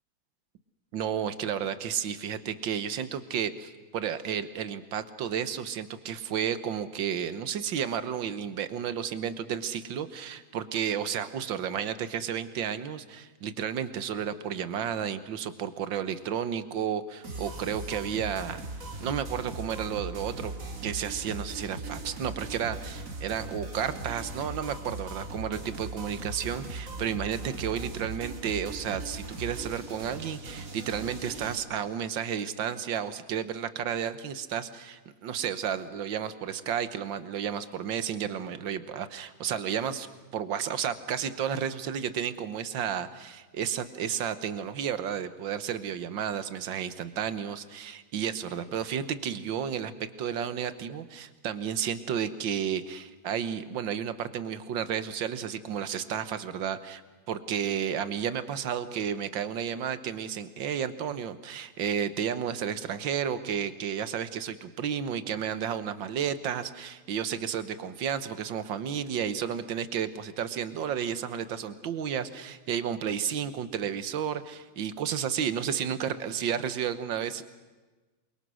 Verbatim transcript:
No, es que la verdad que sí, fíjate que yo siento que por el, el impacto de eso, siento que fue como que, no sé si llamarlo el inve- uno de los inventos del siglo, porque, o sea, justo, ¿verdad? Imagínate que hace veinte años literalmente solo era por llamada, incluso por correo electrónico, o creo que había, no me acuerdo cómo era lo, lo otro que se hacía, no sé si era fax, no, pero es que era, eran, o cartas, no, no me acuerdo, ¿verdad? Cómo era el tipo de comunicación, pero imagínate que hoy literalmente, o sea, si tú quieres hablar con alguien, literalmente estás a un mensaje de distancia o si quieres ver la cara de alguien, estás, no sé, o sea, lo llamas por Skype, que lo, ma- lo llamas por Messenger, lo, lo- ah, o sea, lo llamas por WhatsApp, o sea, casi todas las redes sociales ya tienen como esa, esa, esa tecnología, ¿verdad? De poder hacer videollamadas, mensajes instantáneos y eso, ¿verdad? Pero fíjate que yo en el aspecto del lado negativo también siento de que hay, bueno, hay una parte muy oscura en redes sociales, así como las estafas, ¿verdad? Porque a mí ya me ha pasado que me cae una llamada que me dicen, hey Antonio, eh, te llamo desde el extranjero, que, que ya sabes que soy tu primo y que me han dejado unas maletas y yo sé que sos de confianza porque somos familia y solo me tenés que depositar cien dólares y esas maletas son tuyas y ahí va un Play cinco, un televisor y cosas así. No sé si nunca, si has recibido alguna vez.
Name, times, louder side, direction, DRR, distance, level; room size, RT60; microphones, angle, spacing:
voice 1, 0.9-18.6 19.0-20.5 20.8-40.1 40.3-49.9 50.2-57.0 57.3-77.4, right 8 dB, 90° right, 13 dB, 1.9 m, -32 dB
sound 1, 17.2-31.6, right 2 dB, 45° right, 2.6 m, -39 dB
27.5 x 23.5 x 6.3 m, 1.2 s
omnidirectional pair, 2.0 m